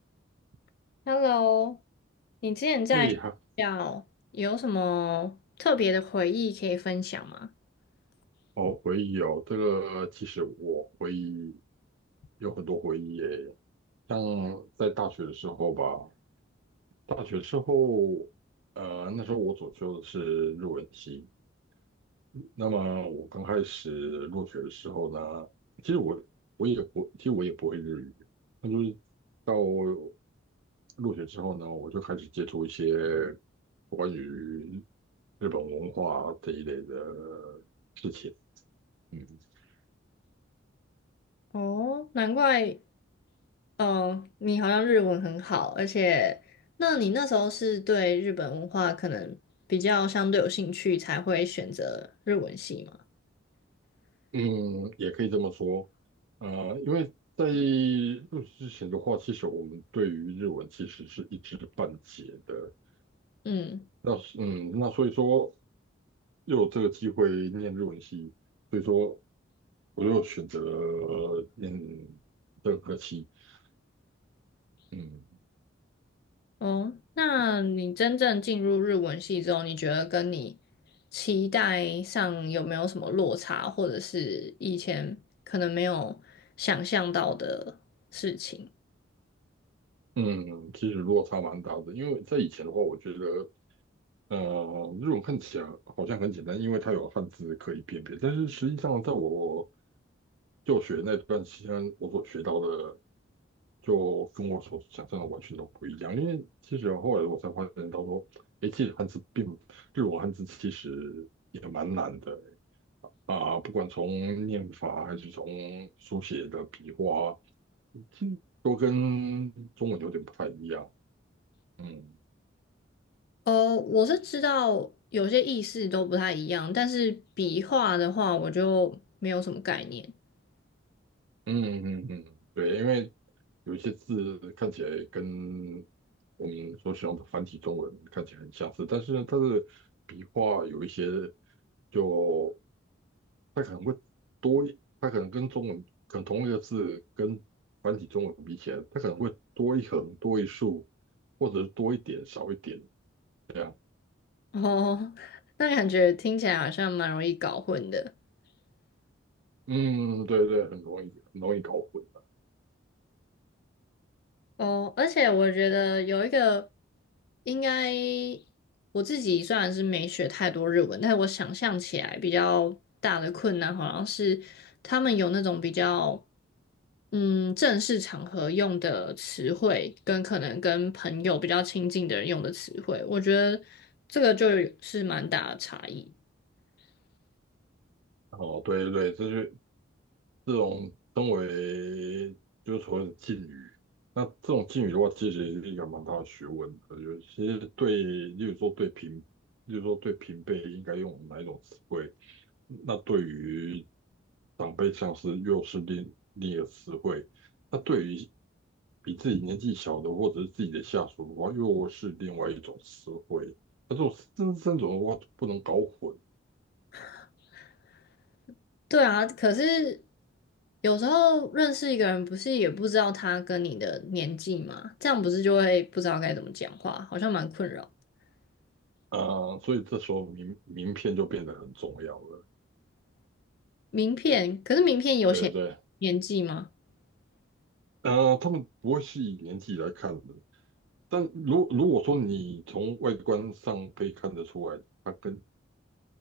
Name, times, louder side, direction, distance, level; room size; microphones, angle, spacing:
voice 1, 1.1-1.8 2.4-3.1 3.6-4.0 4.3-7.5 41.5-42.8 43.8-46.4 46.8-49.4 49.7-52.9 63.5-63.8 76.6-80.6 81.1-85.2 85.5-86.2 86.6-87.8 88.1-88.7 123.5-130.0 154.5-158.1 164.6-166.7 167.5-168.4 168.9-172.8 173.0-176.2 177.1-183.6 184.1-186.1 216.9-217.3 217.5-217.6 218.9-220.0 220.8-227.9 233.9-235.5 236.0-236.7, left 6 dB, 50° left, 0.3 m, -27 dB
voice 2, 2.9-3.3 8.6-11.5 12.4-13.5 14.1-16.1 17.2-18.3 18.8-21.3 22.3-25.5 25.8-26.2 26.6-28.1 28.6-29.0 29.5-30.1 31.0-33.4 33.9-34.8 35.4-37.6 38.0-38.3 39.1-39.4 54.3-55.8 56.4-57.1 57.4-62.7 64.0-65.5 66.5-68.3 68.7-69.2 70.0-72.2 72.6-73.3 74.9-75.2 90.2-93.5 94.3-99.6 100.7-103.0 103.9-108.2 108.6-111.3 111.6-112.5 113.3-117.4 117.9-118.4 118.6-120.9 121.8-122.1 131.5-133.1 133.7-135.8 136.4-139.6 140.1-141.3 141.9-142.5 143.6-144.0 144.4-144.8 145.0-145.8 146.1-147.4 147.8-150.8 151.4-152.9 153.5-153.7 159.7-162.0 188.3-189.6 190.5-192.3 192.7-193.7 194.2-199.2 199.7-201.6 201.9-202.1 202.7-203.8 204.6-207.2 207.7-208.3 209.0-213.5 213.9-216.2 229.1-232.4 235.3-235.7 238.0-240.4 241.1-245.4, right 5 dB, 75° right, 0.4 m, -31 dB
2.2 x 2.2 x 2.7 m
head